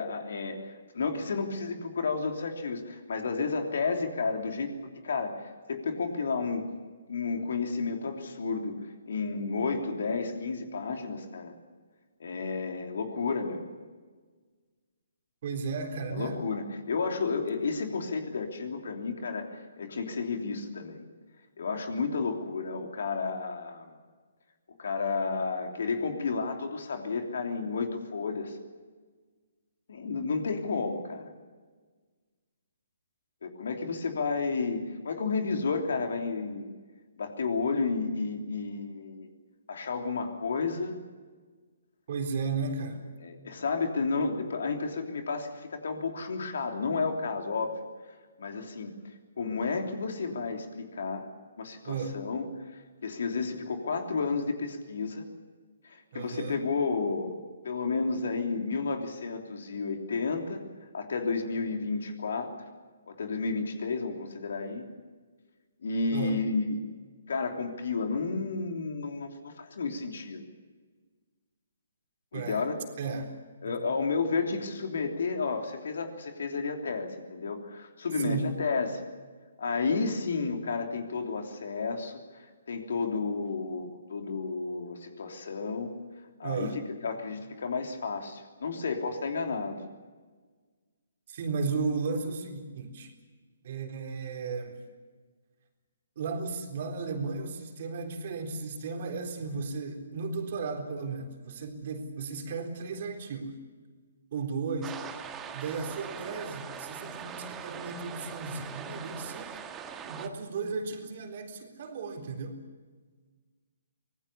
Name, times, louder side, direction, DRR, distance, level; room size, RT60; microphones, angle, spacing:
voice 1, 0.0-4.7 5.0-6.7 7.1-8.8 9.1-11.5 12.2-13.6 16.1-21.0 21.6-23.9 24.8-28.6 29.9-31.3 33.4-36.6 37.2-39.3 39.7-41.0 43.2-47.8 48.4-48.9 49.4-51.3 51.6-52.5 52.7-55.3 55.8-57.4 57.6-60.6 60.9-62.5 63.1-64.9 65.8-66.8 67.3-70.4 72.3-72.8 73.6-79.0 79.6-85.9 86.4-86.7 87.0-89.8, left 4 dB, 60° left, 4 dB, 3.2 m, -32 dB
voice 2, 15.4-16.4 42.1-43.0 51.8-52.2 56.1-56.6 66.1-66.4 72.3-72.7 73.0-73.3 73.7-73.8 78.2-78.6 86.4-86.8 91.3-93.1 93.6-94.8 96.2-103.5 104.3-105.0 105.5-109.6 110.0-112.6, right 4 dB, 50° right, 4 dB, 3.8 m, -34 dB
sound 1, 104.8-110.3, right 7 dB, 15° right, 1.6 m, -41 dB
25.5 x 19.5 x 7.0 m, 1.5 s
figure-of-eight pair, 135°, 0 cm